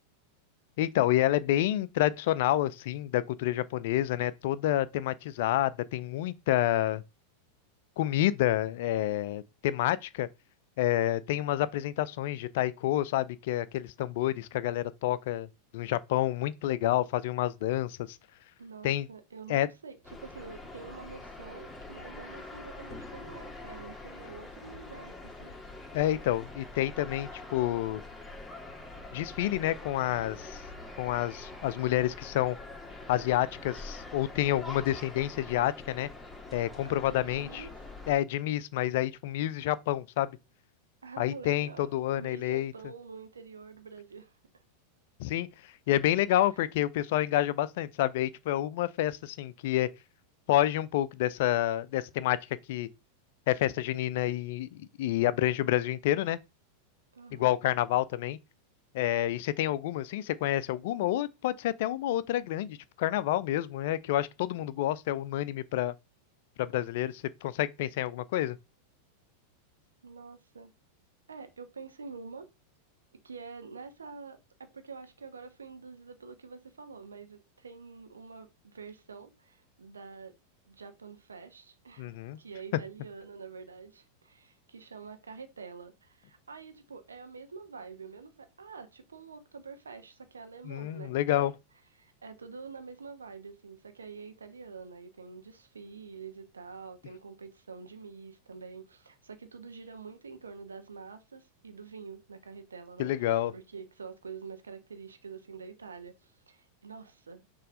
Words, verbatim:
Então, e ela é bem tradicional, assim, da cultura japonesa, né? Toda tematizada, tem muita comida é, temática. É, tem umas apresentações de taiko, sabe? Que é aqueles tambores que a galera toca no Japão, muito legal, fazem umas danças. Tem, Nossa, eu não é, sei o que que é taiko. é, então, e tem também, tipo, desfile, né? Com as, com as, as mulheres que são asiáticas ou têm alguma descendência asiática, né? É, comprovadamente. É de Miss, mas aí, tipo, Miss Japão, sabe? Ah, Aí tem legal. todo ano é Miss eleito. Japão no interior do Brasil. Sim, e é bem legal porque o pessoal engaja bastante, sabe? Aí, tipo, é uma festa, assim, que é, foge um pouco dessa, dessa temática que é festa junina e, e abrange o Brasil inteiro, né? Igual o Aham. carnaval também. É, e você tem alguma, assim? Você conhece alguma? Ou pode ser até uma outra grande, tipo carnaval mesmo, né? Que eu acho que todo mundo gosta, é unânime para para brasileiros. Você consegue pensar em alguma coisa? Nossa. É, eu penso em uma que é nessa. É porque eu acho que agora eu fui induzida pelo que você falou, mas tem uma versão da Japan Fest, Uhum. que é italiana, na verdade, que chama Carretela. Aí, tipo, é a mesma vibe, o mesmo. fe- Ah, tipo um Oktoberfest, só que é alemão, Hum, né? legal. É tudo na mesma vibe, assim, só que aí é italiana, aí tem desfiles e tal, tem competição de Miss também. Só que tudo gira muito em torno das massas e do vinho na carretela, Que né? legal. Porque são as coisas mais características, assim, da Itália. Nossa,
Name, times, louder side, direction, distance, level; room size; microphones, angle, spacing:
voice 1, 0.8-7.0 8.0-10.3 10.8-15.5 15.7-18.2 18.8-19.1 19.5-19.7 25.9-28.0 29.1-30.6 31.0-32.6 33.1-36.1 36.5-37.6 38.1-40.3 41.2-42.7 45.2-45.5 45.9-49.9 50.5-52.4 52.7-52.9 53.5-56.4 57.3-58.4 58.9-65.9 66.6-68.6 82.0-82.4 90.7-91.5 103.0-103.5, left 13 dB, 50° left, 0.5 m, -29 dB
voice 2, 18.6-25.6 36.8-37.9 41.0-44.6 57.1-57.6 70.0-70.7 71.3-72.5 73.2-80.4 80.7-82.1 82.4-91.4 92.0-107.5, right 5 dB, 75° right, 1.1 m, -47 dB
sound 1, 20.0-38.2, left 2 dB, 5° left, 1.8 m, -45 dB
6.6 x 3.1 x 5.2 m
figure-of-eight pair, 90°, 0 cm